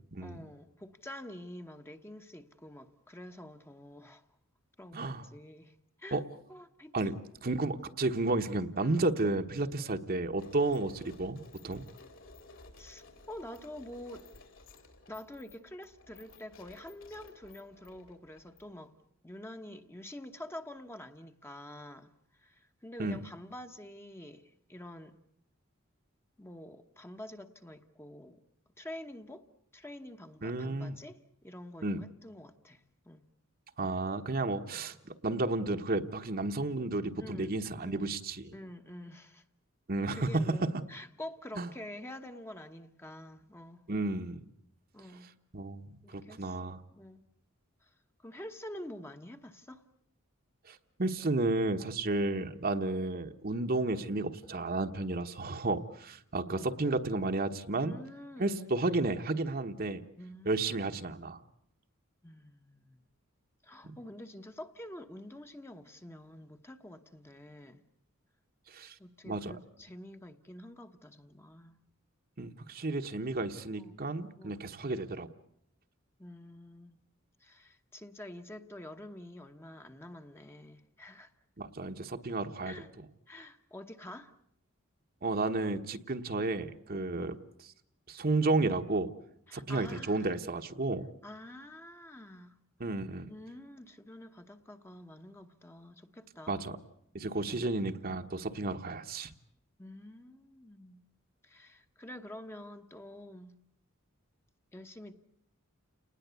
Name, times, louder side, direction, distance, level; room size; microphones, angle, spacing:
voice 1, 0.2-4.2 4.8-7.2 8.8-9.4 12.8-14.3 15.1-18.9 19.2-22.1 22.4-25.1 26.4-28.4 28.8-29.5 29.7-33.2 34.4-35.0 37.2-38.1 38.5-39.4 40.1-43.8 44.9-45.3 46.0-47.2 47.8-47.9 48.2-49.8 56.5-56.9 57.8-58.7 60.2-60.9 62.2-63.0 63.6-67.8 69.0-71.7 73.8-73.9 74.4-74.6 76.2-77.0 77.4-81.3 82.6-82.9 83.3-84.3 89.5-90.4 91.2-92.6 92.8-92.9 93.3-96.8 97.5-97.7 99.8-101.0 101.4-103.6 104.7-105.2, left 1 dB, 10° left, 1.1 m, -48 dB
voice 2, 4.9-5.3 6.1-6.2 6.9-7.2 7.4-11.9 23.0-23.2 30.4-31.0 31.8-32.0 33.8-38.5 39.9-40.4 41.6-41.7 43.9-44.4 45.5-45.9 46.1-46.8 50.7-57.9 58.4-60.0 60.4-61.4 63.8-64.0 68.7-68.9 69.2-69.5 72.4-75.3 81.6-82.7 85.2-87.7 88.1-89.1 89.5-91.1 92.8-93.3 96.5-96.8 97.1-99.3, right 2 dB, 45° right, 1.2 m, -32 dB
sound 1, 10.4-18.9, left 3 dB, 65° left, 4.1 m, -55 dB
30.0 x 20.0 x 8.3 m
head